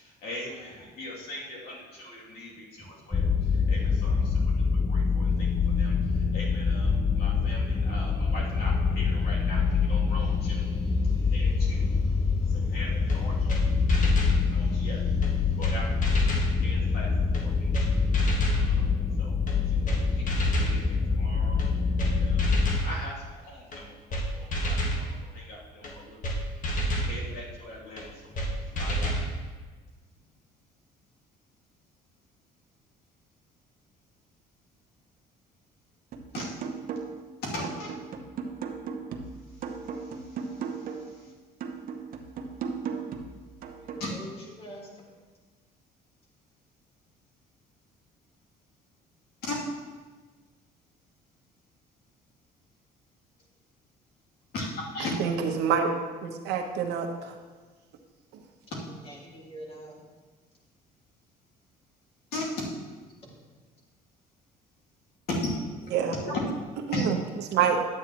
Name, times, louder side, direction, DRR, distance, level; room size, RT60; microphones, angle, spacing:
voice 1, 0.0-18.1 18.5-18.9 19.2-19.3 19.7-21.6 22.0-22.6 22.8-26.4 26.8-29.2 36.3-36.5 37.5-37.9 39.5-41.3 44.0-44.1 49.4-49.5 54.5-54.7 54.9-55.1 62.3-62.4 66.2-66.3 66.9-67.0, left 1 dB, 70° left, -4 dB, 2.7 m, -41 dB
sound 1, 3.1-22.8, left 5 dB, 15° left, 0.3 m, -25 dB
sound 2, 13.1-13.2 13.5-13.6 13.9-14.4 15.2-15.3 15.6-15.8 16.0-16.5 17.3-17.4 17.7-17.9 18.1-18.6 19.5-19.6 19.9-20.0 20.3-20.8 21.6-21.7 22.0-22.1 22.4-22.9 23.7-23.8 24.1-24.2 24.5-25.0 25.8-25.9 26.2-26.4 26.6-27.1 28.0-28.1 28.4-28.5 28.8-29.3, right 1 dB, 50° left, 1.5 m, -28 dB
sound 3, 36.1-37.3 37.6-41.2 41.6-44.1, right 5 dB, 55° right, 0.9 m, -37 dB
voice 2, 43.8-45.1 59.0-60.1 63.2-63.3, equal, 35° left, -2 dB, 2.4 m, -45 dB
voice 3, 55.2-55.9 56.2-57.1 65.9-66.1 67.5-67.8, right 7 dB, 80° right, 4 dB, 1.1 m, -26 dB
10.5 x 8.5 x 3.0 m, 1.4 s
cardioid pair, 110°, 17 cm